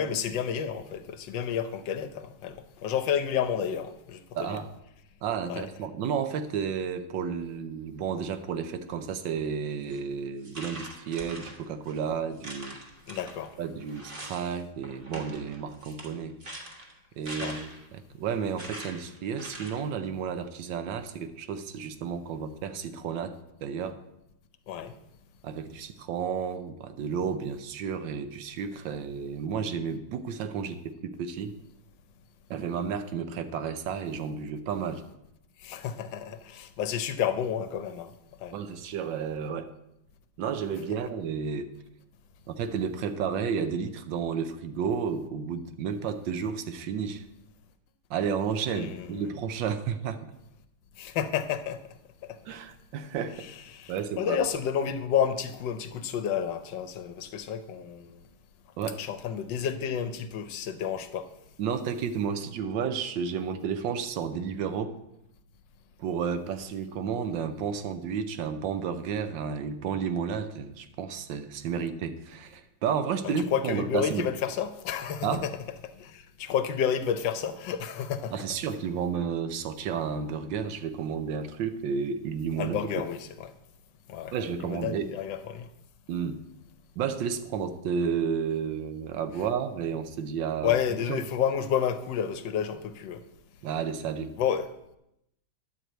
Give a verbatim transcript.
Ouais, mais c'est bien meilleur en fait. C'est bien meilleur qu'en canette, hein, vraiment. Moi, j'en fais régulièrement d'ailleurs, juste pour te dire. Ah, ah, Ouais. intéressant. Non, non, en fait, euh, pour le, bon, déjà pour les fêtes comme ça, c'est de l'industriel, du Coca-Cola, du, D'accord. pas du Sprite, et bon, les marques qu'on connaît. Et Ouais. ouais, mais en fait, c'est industriel. Sinon, la limonade artisanale, c'est quelque chose justement qu'on va faire, citronnade d'ailleurs, Ouais. avec du citron, bah, de l'eau bien sûr, et du sucre. Et moi, j'aimais beaucoup ça quand j'étais plus petit. Il y avait ma mère qui me préparait ça et j'en buvais pas mal. Bah, c'est super bon hein, quand même, hein. Ouais. Ouais, c'est sûr, euh, ouais. Non, j'aimais bien. Et en fait, elle le préparait, il y a des litres dans le frigo. Au bout de même pas deux jours, c'est fini. Allez, on enchaîne. Le Hmm. prochain. Ouais, c'est Moi d'ailleurs, ça. ça me donne envie de boire un petit coup, un petit coup de soda là, tiens, ça- parce que c'est vrai qu'on, Ouais. je suis en train de me désaltérer un petit peu, si ça te dérange pas. Non, t'inquiète, moi aussi, tu vois, je- j'ai mon téléphone, je sors Deliveroo pour euh, passer une commande, un bon sandwich, un bon burger, un- une bonne limonade. Je pense que c'est c'est mérité. Bah, en vrai, je te Ah, tu laisse crois que prendre Uber place. Eats il va te faire ça? Ah, Tu crois qu'Uber Eats va te faire ça? ah c'est sûr qu'ils vont me sortir un burger, je vais commander un truc et une Ah, le limonade. burger, oui, c'est vrai. Ouais, ouais. Ouais, je vais La limonade, il commander. arrive à fournir. Hmm. Bah, je te laisse prendre euh, à boire et on se dit à la Ouais, désolé, il prochaine. faut vraiment que je boive un coup là, parce que là, j'en peux plus. Ouais. Bah, allez, salut. Bon, ouais.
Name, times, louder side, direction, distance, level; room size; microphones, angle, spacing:
voice 1, 0.0-4.6 5.5-5.6 13.1-13.5 17.4-17.6 24.7-24.9 35.6-38.1 38.4-38.5 48.7-49.2 51.0-51.8 53.4-58.2 59.0-61.3 73.2-75.5 75.8-78.4 82.6-83.5 84.1-84.3 84.6-85.7 90.6-93.2 94.4-94.7, left 8 dB, 75° left, 1.3 m, -30 dB
voice 2, 4.3-4.7 5.2-12.8 13.6-16.4 17.2-24.0 25.4-31.6 32.5-35.0 38.5-39.7 40.4-41.7 42.5-47.2 48.1-50.2 52.4-53.5 53.9-54.4 58.8-59.0 61.6-64.9 66.0-74.3 75.2-75.5 78.3-83.1 84.3-85.1 86.1-86.4 87.0-90.7 91.1-91.3 93.6-94.3, right 7 dB, 75° right, 1.4 m, -32 dB
sound 1, 9.8-10.0 10.4-12.0 12.4-14.5 14.8-17.9 18.6-19.9, right 1 dB, 30° right, 1.2 m, -43 dB
10.0 x 4.7 x 7.9 m
omnidirectional pair, 2.1 m